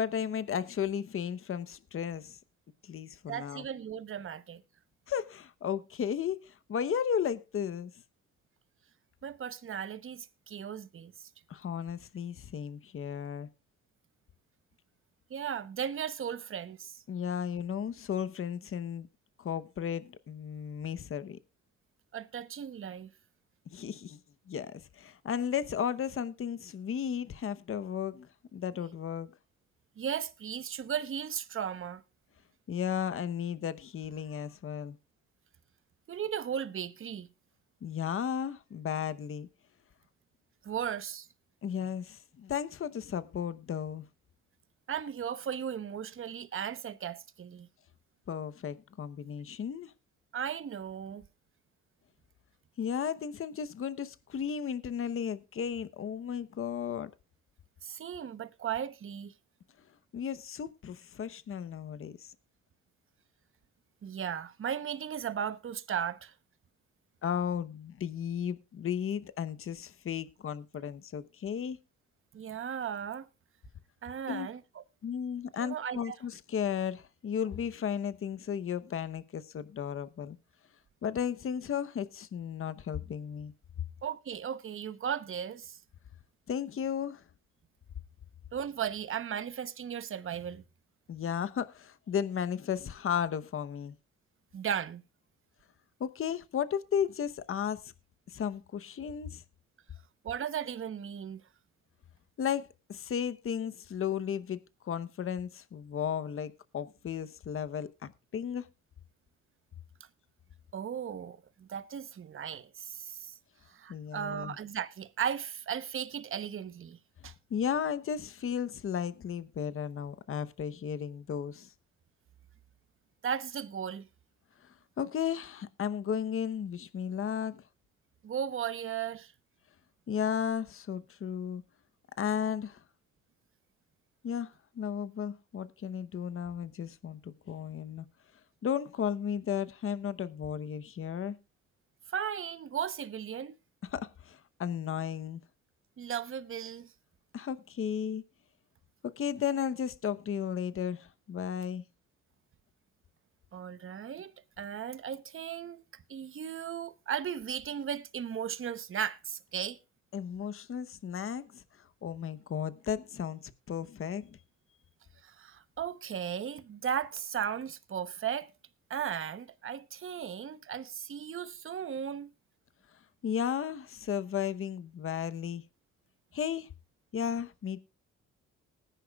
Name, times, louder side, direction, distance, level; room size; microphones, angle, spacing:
voice 1, 0.0-2.4 2.8-3.7 5.1-7.9 11.5-13.5 17.1-19.1 19.4-21.4 23.7-24.2 24.5-28.3 28.5-29.3 32.7-35.0 37.8-39.5 41.6-44.0 48.3-49.9 52.8-57.1 60.1-62.3 67.2-71.8 74.3-74.5 75.0-80.4 81.0-83.5 86.5-87.2 91.1-93.9 96.0-97.8 98.3-99.4 102.4-104.6 104.8-108.7 113.9-114.6 117.5-121.7 125.0-127.6 130.1-131.6 132.2-132.8 134.2-138.1 138.6-141.4 143.9-145.4 147.3-148.2 149.0-151.8 160.1-161.6 162.0-164.4 173.2-175.6 176.3-176.7 177.1-177.8, left 8 dB, 45° left, 0.9 m, -34 dB
voice 2, 3.3-4.6 9.2-11.3 15.3-17.0 22.1-23.1 30.0-32.0 36.1-37.3 40.6-41.3 44.9-47.7 50.3-51.2 57.8-59.3 64.0-66.3 72.3-73.3 74.0-74.8 75.6-76.2 84.0-85.8 88.5-90.6 94.5-95.0 100.2-101.4 110.7-113.3 113.7-117.3 123.2-124.0 128.2-129.3 142.1-143.5 146.0-146.9 153.5-154.3 154.6-159.8 165.2-168.5 168.9-172.3, right 8 dB, 45° right, 0.9 m, -36 dB
19.5 x 10.0 x 2.3 m
cardioid pair, 90°, 30 cm